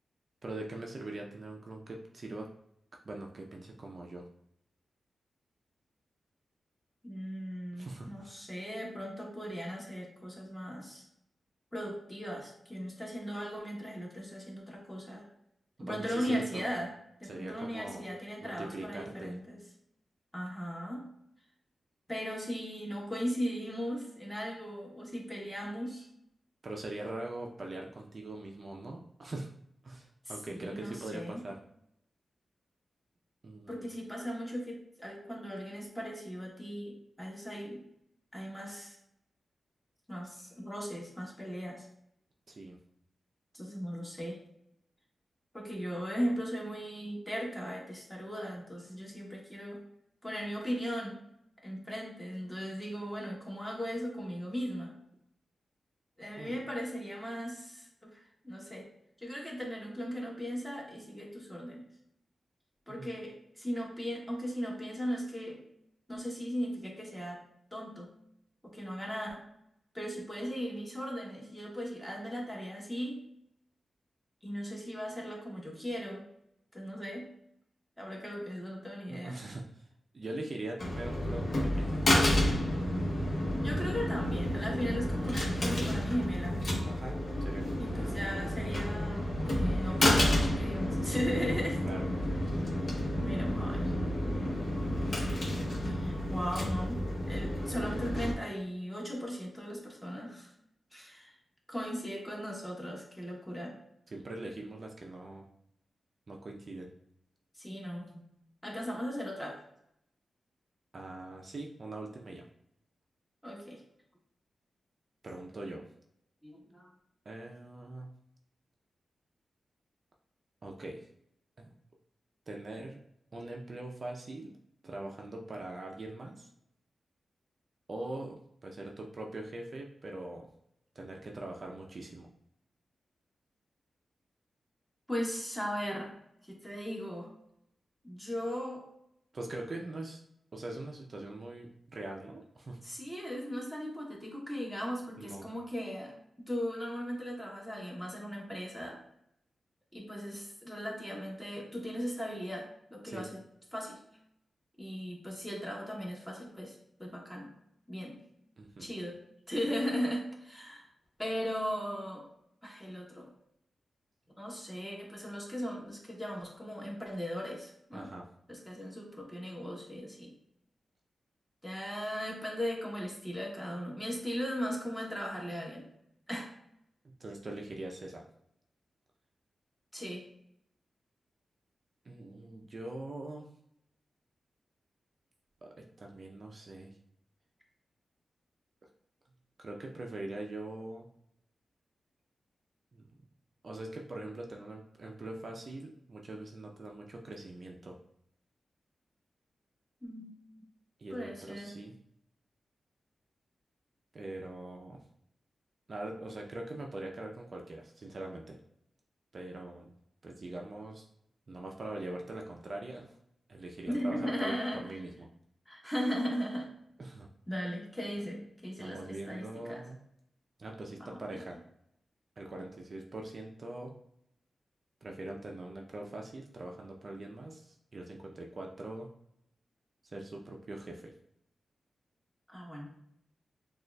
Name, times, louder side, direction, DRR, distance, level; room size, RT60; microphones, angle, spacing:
voice 1, 0.4-2.5 3.0-4.3 7.7-8.5 15.8-16.7 17.2-18.1 18.4-19.3 26.6-29.5 29.8-31.6 33.4-33.9 42.5-42.8 56.4-56.6 62.9-63.1 79.1-79.8 80.1-82.4 86.9-88.2 91.9-92.1 92.5-92.6 104.1-105.5 106.3-106.9 110.9-112.4 115.2-115.8 117.3-118.1 120.6-121.0 121.6-121.7 122.5-123.0 123.3-124.6 124.8-126.5 127.9-130.4 131.0-132.3 139.3-140.2 140.5-142.8 145.2-145.5 153.0-153.3 158.6-158.9 167.9-168.3 177.0-178.2 182.0-183.5 185.6-187.0 189.6-191.1 192.9-193.0 193.6-198.0 201.0-201.9 204.1-205.0 205.9-208.6 209.3-209.9 210.2-211.1 211.5-213.1 213.5-215.3 217.0-217.3 218.8-220.0 220.6-221.6 222.4-223.9 225.0-229.1 230.1-231.1, right 2 dB, 45° right, 1 dB, 0.4 m, -42 dB
voice 2, 7.0-11.0 11.7-15.2 15.8-16.9 17.2-19.6 20.3-21.1 22.1-26.1 30.5-31.4 33.7-37.8 38.3-39.0 40.1-41.9 43.5-44.4 45.5-49.8 50.2-51.2 51.6-55.0 56.2-58.9 59.2-61.8 62.9-65.6 66.1-67.4 67.7-68.1 68.6-69.4 69.9-73.2 74.4-76.3 76.7-77.3 78.0-79.4 83.5-86.6 87.8-91.8 93.2-93.9 95.8-100.5 100.9-101.3 101.7-103.8 107.5-108.3 108.6-109.6 113.4-113.8 116.4-116.9 135.1-136.1 136.5-137.3 138.0-138.8 142.8-149.0 149.9-153.4 153.7-154.0 154.8-157.5 157.9-158.2 158.8-159.2 159.5-160.8 161.2-162.3 162.6-163.3 164.4-168.1 168.5-170.3 171.6-175.9 176.3-176.5 179.9-180.2 200.0-200.3 201.1-201.7 213.9-214.8 215.7-216.7 217.5-219.8 221.0-221.4 232.5-232.9, equal, 10° left, -1 dB, 1.0 m, -37 dB
sound 1, 80.8-98.3, left 1 dB, 55° left, 1.0 m, -30 dB
6.3 x 2.4 x 2.2 m, 0.75 s
wide cardioid pair, 115°, 0 cm